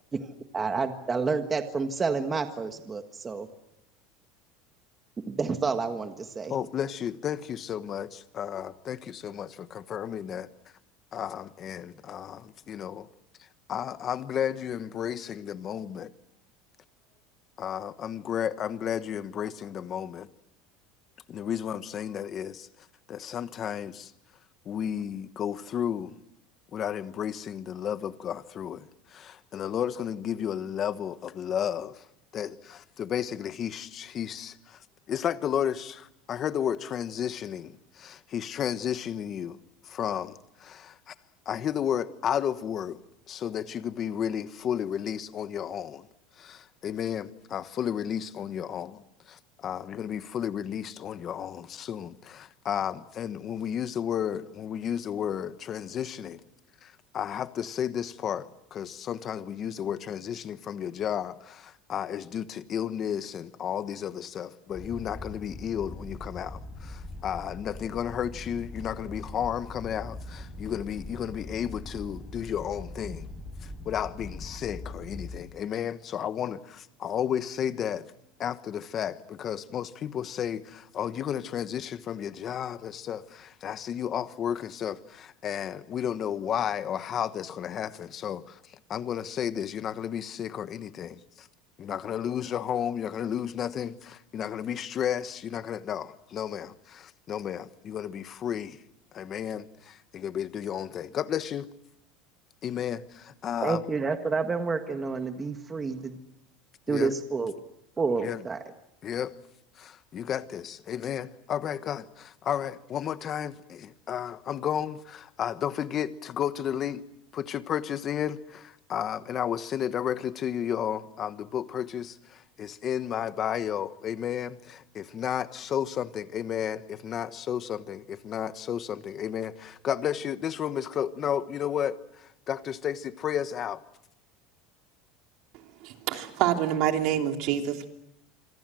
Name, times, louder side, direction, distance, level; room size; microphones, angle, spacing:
voice 1, 0.1-3.5 5.2-6.6 103.6-106.2 106.9-107.5 108.0-108.6, right 4 dB, 15° right, 1.6 m, -29 dB
voice 2, 6.5-10.5 11.1-13.1 13.7-16.1 17.6-20.3 21.3-22.7 23.1-24.1 24.7-26.1 26.7-32.0 32.3-34.8 35.1-39.6 39.9-41.1 41.5-43.0 43.3-46.0 46.4-49.0 49.3-56.4 56.8-73.3 73.8-78.1 78.4-88.6 88.9-91.5 91.8-98.8 99.1-101.7 102.6-103.8 106.9-107.1 108.2-108.4 109.0-109.3 109.8-117.0 117.3-133.8, left 9 dB, 30° left, 1.2 m, -32 dB
sound 1, 64.7-75.4, left 2 dB, 10° left, 6.8 m, -41 dB
voice 3, 135.8-137.9, right 10 dB, 55° right, 3.0 m, -27 dB
26.5 x 25.5 x 7.7 m
cardioid pair, 155°, 0 cm